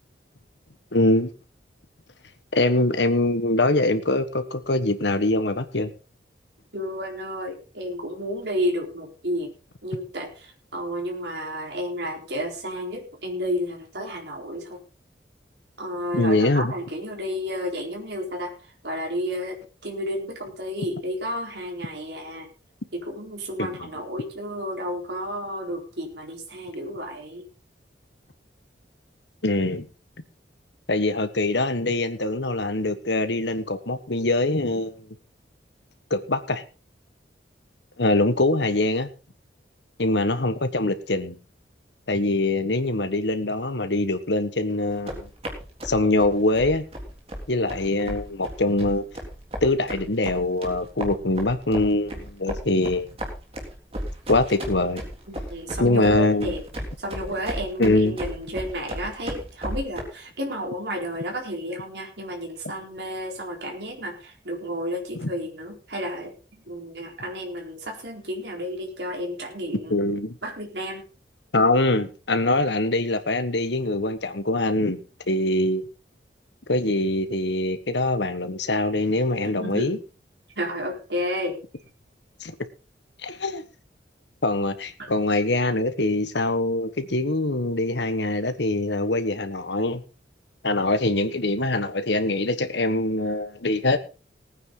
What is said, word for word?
Ừ. em em đó giờ em có có có có dịp nào đi ra ngoài Bắc chưa? Chưa anh ơi, em cũng muốn đi được một dịp nhưng tại ờ, nhưng mà em là chợ xa nhất em đi là tới Hà Nội thôi. Ờ, rồi Vậy lần đó hả? là kiểu như đi ờ, dạng giống như sao ta, gọi là đi uh, team building với công ty, đi có hai ngày à, thì cũng xung quanh Hà Nội chứ đâu có được dịp mà đi xa dữ vậy. Ừ. Tại vì hồi kỳ đó anh đi anh tưởng đâu là anh được ờ, đi lên cột mốc biên giới, ờ, cực Bắc à, ờ, Lũng Cú Hà Giang á, nhưng mà nó không có trong lịch trình. Tại vì nếu như mà đi lên đó mà đi được lên trên ờ, sông Nhô Quế á, với lại ờ, một trong ờ, tứ đại đỉnh đèo ờ, khu vực miền Bắc, ừ, nữa thì quá tuyệt vời. Ừ, sông Nhưng Dâu Quế mà đẹp. Sông Dâu Quế em em ừ, nhìn trên mạng á thấy không biết là cái màu ở ngoài đời nó có thiệt gì không nha, nhưng mà nhìn xanh mê, xong rồi cảm giác mà được ngồi lên chiếc thuyền nữa, hay là ừ, anh em mình sắp xếp một chuyến nào đi đi cho em trải nghiệm ừ, Bắc Việt Nam. không, anh nói là anh đi là phải anh đi với người quan trọng của anh, thì có gì thì cái đó bàn luận sau đi nếu mà em đồng ý. Rồi ok. còn còn ngoài ra nữa thì sau cái chuyến đi hai ngày đó thì là quay về Hà Nội. Hà Nội thì những cái điểm ở Hà Nội thì anh nghĩ là chắc em ờ, đi hết.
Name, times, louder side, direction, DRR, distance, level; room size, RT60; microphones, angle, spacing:
voice 1, 0.9-1.3 2.5-5.9 16.1-16.7 23.6-23.7 29.4-29.9 30.9-35.1 36.1-36.6 38.0-39.1 40.0-41.4 42.1-45.3 45.8-46.8 47.5-49.0 49.6-53.1 54.3-55.0 55.8-56.5 57.8-58.2 65.2-65.3 69.9-70.4 71.5-75.0 75.3-75.8 76.7-80.0 82.4-82.5 83.2-83.6 84.4-90.0 90.6-94.0, left 2 dB, 75° left, 10 dB, 1.4 m, -23 dB
voice 2, 6.7-9.5 9.8-14.8 15.8-22.5 22.9-27.5 55.3-56.6 57.0-66.3 66.7-69.9 70.4-71.0 79.6-80.0 80.6-81.6 85.0-85.1, equal, 65° right, 0 dB, 4.3 m, -32 dB
sound 1, 44.9-60.0, equal, 35° right, 3.6 m, -35 dB
19.0 x 9.3 x 3.9 m, 0.33 s
head